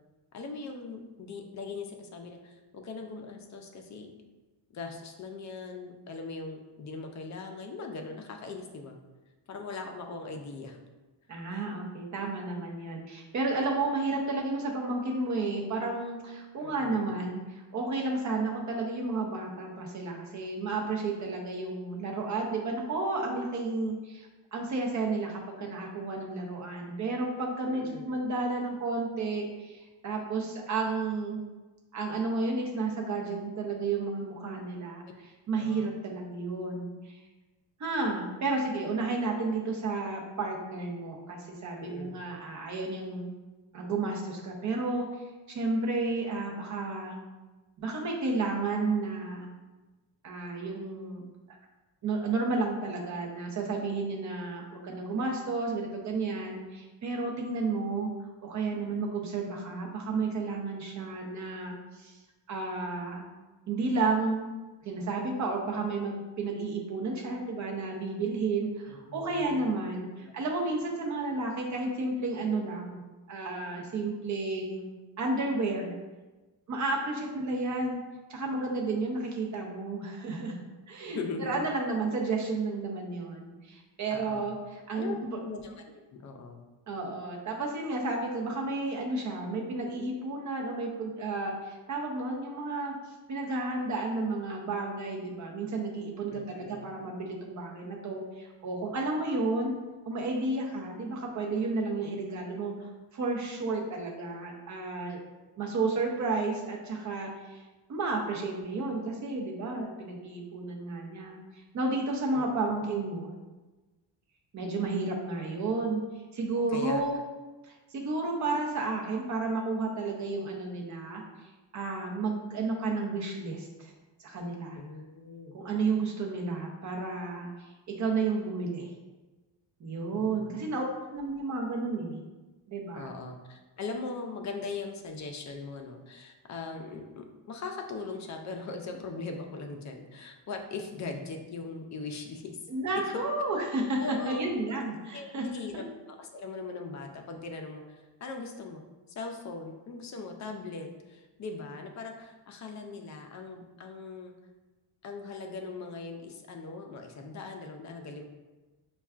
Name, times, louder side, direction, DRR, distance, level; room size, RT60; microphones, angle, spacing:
voice 1, 0.3-4.1 4.7-9.0 9.5-10.8 11.5-11.6 16.6-17.1 27.7-28.2 35.5-35.9 41.8-42.2 68.9-69.7 70.1-70.4 81.0-81.7 84.1-84.5 84.9-85.8 86.1-86.7 96.3-96.9 112.3-112.5 116.7-117.0 124.7-125.6 130.1-130.6 132.9-142.6 143.0-143.1 144.0-144.5 145.1-148.8 149.1-154.3 155.0-158.2, left 4 dB, 40° left, 4 dB, 0.4 m, -40 dB
voice 2, 11.3-31.4 31.9-35.0 35.5-37.2 37.8-43.3 43.7-45.1 45.5-47.2 47.8-49.5 50.2-51.2 52.0-58.1 58.4-62.2 62.5-63.3 63.7-64.5 64.8-73.0 73.3-74.9 75.2-76.0 76.7-78.0 78.3-80.6 80.9-81.2 81.5-84.6 84.9-85.3 86.9-99.8 100.1-105.2 105.6-107.6 107.9-111.4 111.7-113.3 114.5-116.0 116.3-117.2 117.6-121.2 121.7-123.9 124.2-124.8 125.5-127.7 128.0-128.9 129.8-130.8 131.1-132.2 132.7-133.1 142.7-145.4, right 3 dB, 40° right, 0 dB, 0.7 m, -32 dB
5.3 x 2.3 x 2.4 m, 1.2 s
cardioid pair, 140°, 45 cm